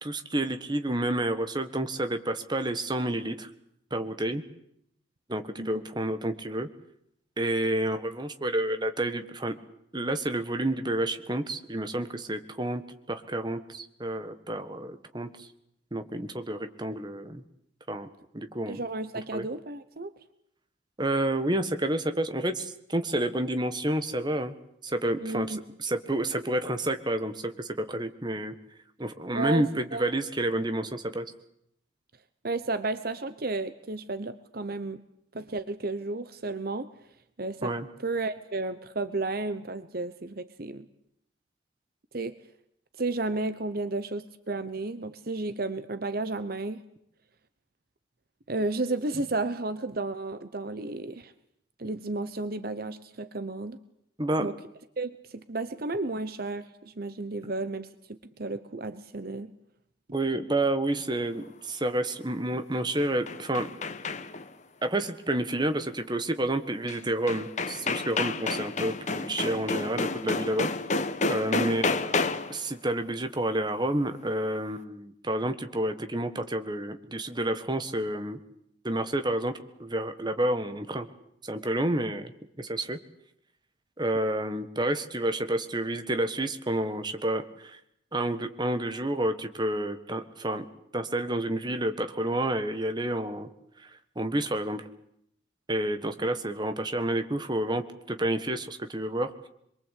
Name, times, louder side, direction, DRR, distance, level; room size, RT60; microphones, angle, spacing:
voice 1, 0.0-3.5 3.9-4.4 5.3-6.7 7.4-9.5 9.9-12.8 13.1-15.5 15.9-17.4 17.9-18.1 18.3-18.8 19.3-19.5 21.0-24.5 24.8-28.5 29.0-31.3 37.6-37.9 54.2-54.5 60.1-63.7 64.8-70.7 71.3-78.4 78.8-81.1 81.4-82.3 82.6-83.0 84.0-87.8 88.1-90.6 90.9-93.5 93.8-94.8 95.7-99.5, right 1 dB, 20° right, 8 dB, 1.5 m, -29 dB
voice 2, 18.7-20.1 25.2-25.6 29.3-29.6 29.9-30.1 32.4-35.0 35.3-36.9 37.4-37.7 38.0-40.9 42.1-42.3 43.0-46.8 48.5-51.3 51.8-53.8 54.4-54.5 55.0-59.5 71.5-71.8, right 2 dB, 50° right, 12 dB, 1.0 m, -32 dB
FX - golpes, 62.7-64.5 66.9-67.0 67.3-72.6, left 3 dB, 40° left, 1.1 m, -30 dB
25.0 x 23.0 x 8.4 m, 0.74 s
head